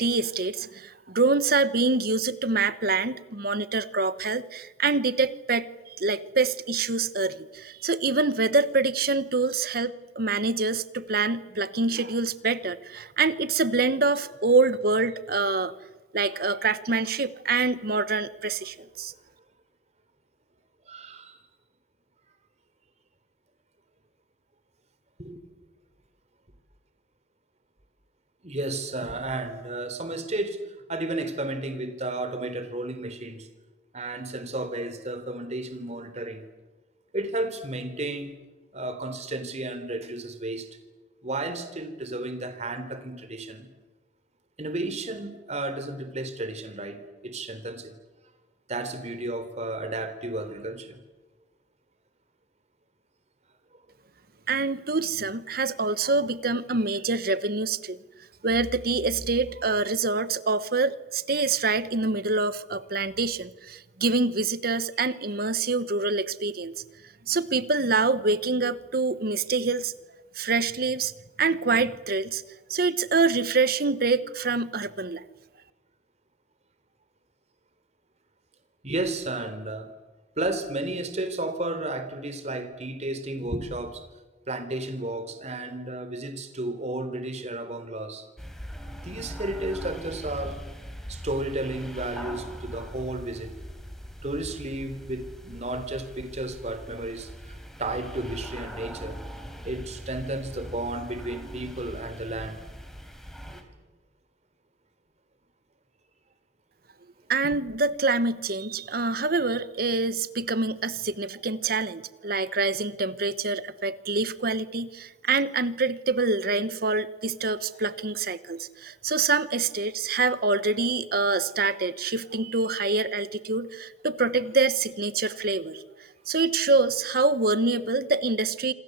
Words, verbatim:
tea estates, drones are being used to map land, monitor crop health, and detect pet like pest issues early. So even weather prediction tools help managers to plan plucking schedules better, and it's a blend of old world uh, like uh, craftsmanship and modern precisions. Yes, uh, and uh, some estates are even experimenting with uh, automated rolling machines and sensor-based uh, fermentation monitoring. It helps maintain uh, consistency and reduces waste while still preserving the hand plucking tradition. Innovation uh, doesn't replace tradition, right? It strengthens it. That's the beauty of uh, adaptive agriculture. And tourism has also become a major revenue stream, where the tea estate uh, resorts offer stays right in the middle of a plantation, giving visitors an immersive rural experience. So people love waking up to misty hills, fresh leaves, and quiet thrills. So it's a refreshing break from urban life. Yes, and uh, plus many estates offer activities like tea tasting workshops, plantation walks, and uh, visits to old British era bungalows. These heritage structures are storytelling values to the whole visit. Tourists leave with not just pictures but memories tied to history and nature. It strengthens the bond between people and the land. And the climate change, uh, however, is becoming a significant challenge, like rising temperature affect leaf quality and unpredictable rainfall disturbs plucking cycles. So some estates have already uh, started shifting to higher altitude to protect their signature flavor. So it shows how vulnerable the industry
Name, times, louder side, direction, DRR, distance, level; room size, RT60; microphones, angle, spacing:
voice 1, 0.0-15.7 16.1-19.1 54.5-58.0 58.4-66.8 67.3-69.9 70.3-71.1 71.4-72.4 72.7-75.2 107.3-125.8 126.3-128.7, right 3 dB, 55° right, 14 dB, 1.2 m, -25 dB
voice 2, 20.9-21.4 25.2-25.4 28.4-30.6 30.9-33.5 33.9-36.4 37.1-38.3 38.7-40.7 41.2-43.7 44.6-47.0 47.2-47.9 48.7-51.0 78.8-79.9 80.4-84.1 84.5-88.2 89.0-90.5 91.1-93.5 94.2-99.2 99.6-102.6 103.5-103.6, right 2 dB, 40° right, 9 dB, 3.9 m, -33 dB
sound 1, 88.4-103.6, equal, ahead, 3.9 m, -41 dB
27.5 x 26.0 x 8.2 m, 1.2 s
head